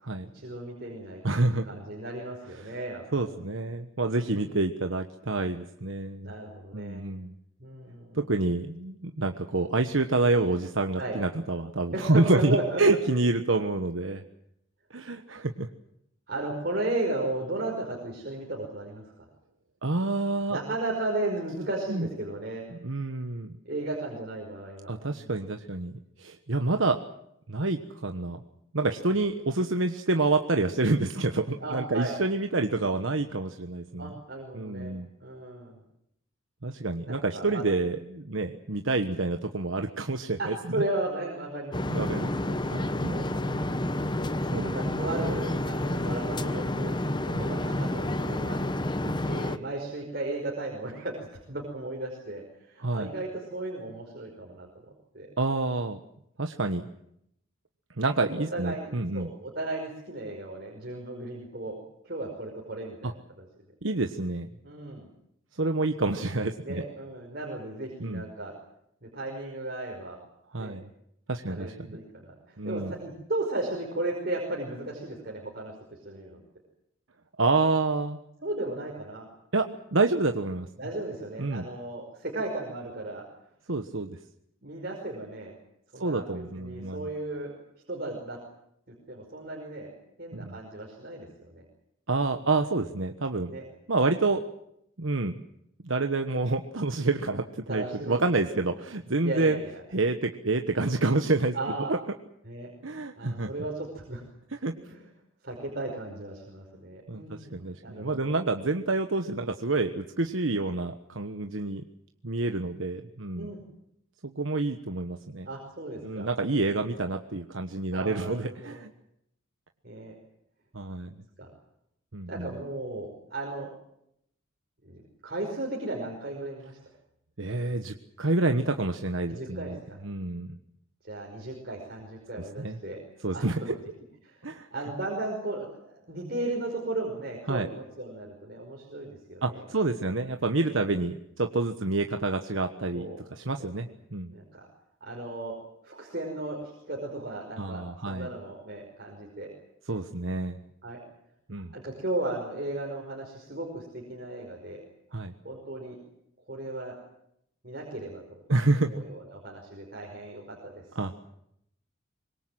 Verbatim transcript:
はい。一度見てみないとって感じになりますよね、やっそうですぱり。ね。ま、ぜひ見ていただきたいですね。なるほどうんうね。ん。うんうんうん。特に、なんかこう哀愁漂うおじさんが好きはい。な方は多分ほんとに気に入ると思うので。あの、この映画をどなたかと一緒に見たことありますか？ああ。なかなかね、難しいんですけどね。うーん。映画館じゃない場合あ、は。う確かにん。確かに。いや、まだないかな。なんか人にお勧めして回ったりはしてるんですけど、なあ、んか一はい。緒に見たりとかはないかもしれないすね。あ、なるほうんうどね。ん。うーん。確かに。なんか一なんか、あ人でね、見たいみたいなとこもあるかもしれないあ、すね。それは分かり分かります分かります。なんとなく分かりますよ。毎週いっかい映画タイムをやってたのを思い出して、あ、はい。意外とそういうのも面白いかもなと思って。ああ、確かに。なんかいいっすね。お互いにうんうん。そう、お互いに好きな映画をね、順番繰りにこう、今日はこれとこれみたいあ、な形で。いいですね。うん。それもいいかもしれないですね。ね、うん、なのでぜひうん。なんか、ね、タイミングが合えば、ね、はい。確かに確かに。やれるといいかな。でもさうん。一等最初にこれってやっぱり難しいですかね、他の人と一緒に見るのって。ああ。そうでもないかな？いや、大丈夫だと思います。大丈夫ですよね。あうん。の、世界観があるからそうですそうです。見出せばね、そんそうだと思う、別にそうまに。いう人だだって言ってもそんなにね、変なうん。感じはしないですよね。ああ、ああ、そうですね。多分、ね。ま、割と、うん、誰でも楽しめるかなってタイプ分か楽しめる。んないすけど、い全然、やいやいや。へえってええって感じかもしれないすけど。ああ、ね。ああ、それはちょっと避けたい感じはしますね。うん、確かうん、に確かに。ま、でもなるほど。なんか全体を通してなんかすごい美しいような感じに見えるので、うん。うん。そこもいいと思いますね。あ、そうですうん、なんか。かいい映画見たなっていう感じになれああ、なるるので。ほど。ええ。はい。ですか。うんうなんかん。もう、あのえ、回数的には何回ぐらい見ました？ええ、じゅっかいぐらい見たかもしれないでじゅっすね。かいですか？うん。じゃあにじゅっかい、さんじゅっかいを目そうすね。指して、あそうですね。の、ぜひ、あの、だんだんこう、ディテールのところもね、興はい。味持つようになるとね、面白いですよあ、ね。そうですよね。やっぱ見るたびにちょっとずつ見え方が違ったりとかしますよね。そうそう。うん。なんか、あの、伏線の引き方とか、なんかああ、はい。そんなのもね、感じて。そうすね。はい。うん。なんか今日はあの、映画のお話すごく素敵な映画で、はい。本当にこれは見なければと思うようなお話で大変良かったです。あ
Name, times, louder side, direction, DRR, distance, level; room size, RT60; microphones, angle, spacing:
voice 1, 0.3-3.3 4.0-4.5 6.2-7.0 7.6-8.3 11.0-11.2 11.9-12.8 16.3-19.3 20.5-22.6 23.6-25.3 31.6-32.2 34.0-34.9 35.2-35.8 37.0-37.6 40.4-43.8 44.6-47.0 47.4-48.6 49.2-51.1 51.5-54.7 55.1-55.6 58.3-58.9 59.1-61.8 62.0-63.1 63.4-63.5 64.6-65.1 66.6-68.6 69.0-70.2 70.6-70.8 71.4-75.7 76.1-76.4 78.4-79.3 80.8-83.2 84.6-85.5 85.9-87.5 87.9-88.4 88.9-89.9 90.2-91.6 93.5-93.7 97.7-98.6 99.2-99.8 101.5-101.9 102.5-102.7 103.2-104.2 104.8-105.1 105.4-108.4 113.3-113.6 115.5-116.3 117.9-118.8 119.8-120.1 121.4-121.5 122.3-123.7 124.8-126.8 129.3-130.0 131.1-133.0 133.3-133.7 134.2-139.6 140.6-140.8 142.9-143.2 144.3-144.7 145.0-145.6 145.8-149.5 149.9-150.0 150.8-151.0 151.8-154.8 155.4-156.0 156.5-157.0 157.6-158.4 158.9-160.9, right 2 dB, 50° right, -1 dB, 5.3 m, -35 dB
voice 2, 1.2-1.7 2.6-2.7 3.1-6.3 6.7-7.3 8.1-14.2 14.9-15.7 19.8-20.6 21.9-22.1 22.7-23.6 24.9-27.0 27.5-28.4 28.7-34.1 34.5-35.1 36.6-40.5 41.9-43.2 44.5-45.0 47.3-47.5 49.0-49.2 52.8-53.1 55.4-56.0 56.4-56.9 58.0-59.3 63.0-63.1 63.8-64.5 65.5-66.8 68.0-68.2 70.5-70.9 71.3-72.0 72.6-72.9 77.4-78.2 79.5-80.7 81.4-81.6 83.7-84.2 86.0-87.1 90.3-90.6 92.1-93.6 93.9-94.4 95.0-95.4 95.8-99.6 99.9-101.5 101.9-102.0 102.8-103.5 104.6-104.7 107.1-111.8 112.2-113.5 114.2-115.5 116.0-118.9 120.7-121.1 122.1-122.5 127.4-129.8 130.0-130.6 132.6-132.8 133.2-133.7 134.4-134.7 137.5-137.7 139.4-144.3 147.6-148.3 149.9-150.6 151.5-151.7 155.1-155.3 158.5-158.9 160.9-161.1, right 2 dB, 75° right, 6 dB, 1.3 m, -28 dB
sound 1, 41.7-49.6, left 1 dB, 20° left, 1.0 m, -29 dB
25.0 x 22.5 x 7.7 m, 0.75 s
head